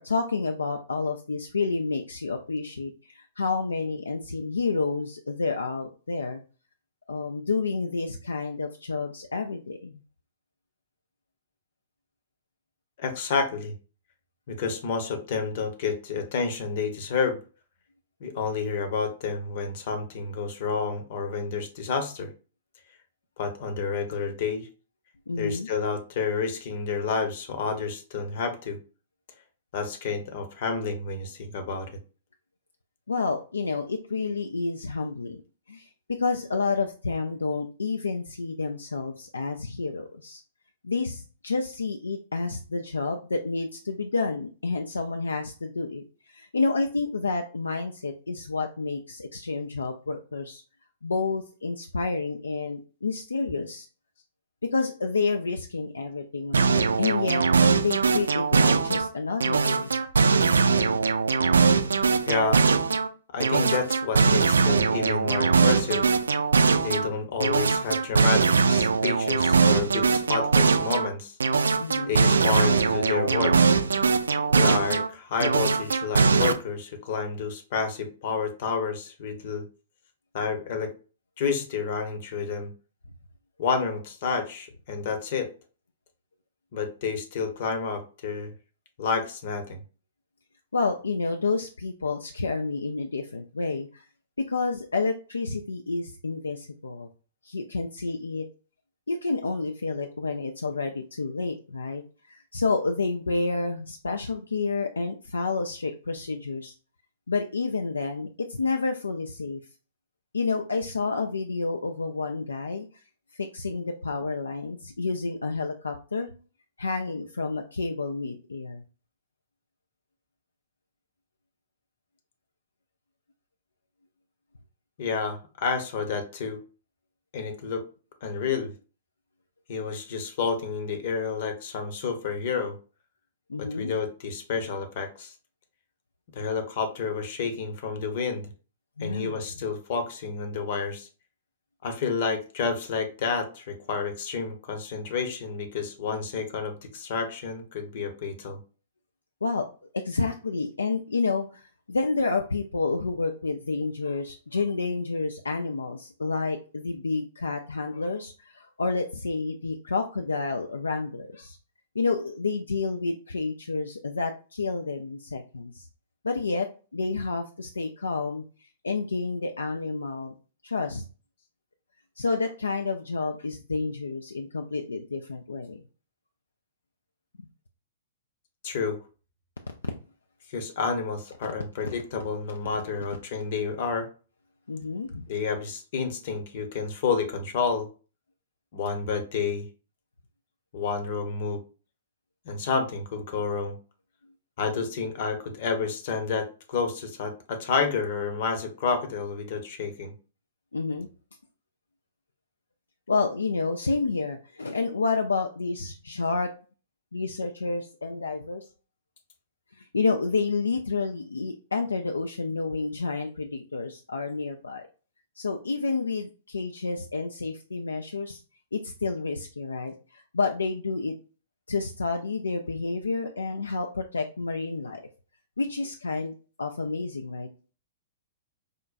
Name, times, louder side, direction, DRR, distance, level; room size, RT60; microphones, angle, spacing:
voice 1, 0.0-6.4 7.1-10.0 25.3-25.7 33.1-35.4 35.7-35.9 36.2-40.4 40.8-50.6 51.0-53.9 54.6-57.4 57.7-60.0 71.8-72.2 90.7-94.1 94.5-97.1 97.4-98.5 99.1-106.7 107.3-109.6 110.3-112.9 113.3-116.3 116.8-118.8 133.5-133.9 139.0-139.4 149.4-149.7 149.9-161.6 161.9-165.9 166.2-166.7 166.9-168.4 168.8-170.3 170.6-171.0 172.2-175.8 179.8-179.9 184.7-185.2 200.7-201.1 203.1-206.5 207.1-208.6 209.7-214.8 215.4-218.4 218.7-221.2 221.7-225.0 225.6-226.3 226.6-227.5, left 4 dB, 80° left, 4 dB, 0.3 m, -29 dB
voice 2, 13.0-13.7 14.5-17.4 18.2-22.3 23.4-24.7 25.4-28.8 29.7-31.9 62.3-62.7 63.3-66.0 66.8-71.4 72.1-73.6 74.5-79.7 80.3-80.9 81.4-82.7 83.6-85.5 86.7-88.5 89.0-89.8 125.0-126.6 127.3-127.8 128.2-128.7 129.7-132.8 133.6-135.3 136.3-138.5 139.0-141.1 141.8-148.6 178.6-179.0 180.5-184.1 185.3-187.9 188.7-189.7 190.7-191.6 192.4-193.8 194.6-200.1, left 5 dB, 50° left, 6 dB, 0.8 m, -29 dB
sound 1, 56.5-59.1 59.4-63.1 63.4-67.1 67.4-71.1 71.4-75.1 75.4-76.5, right 4 dB, 75° right, 0.4 m, -21 dB
5.0 x 2.2 x 2.5 m, 0.35 s
figure-of-eight pair, 110°, 0 cm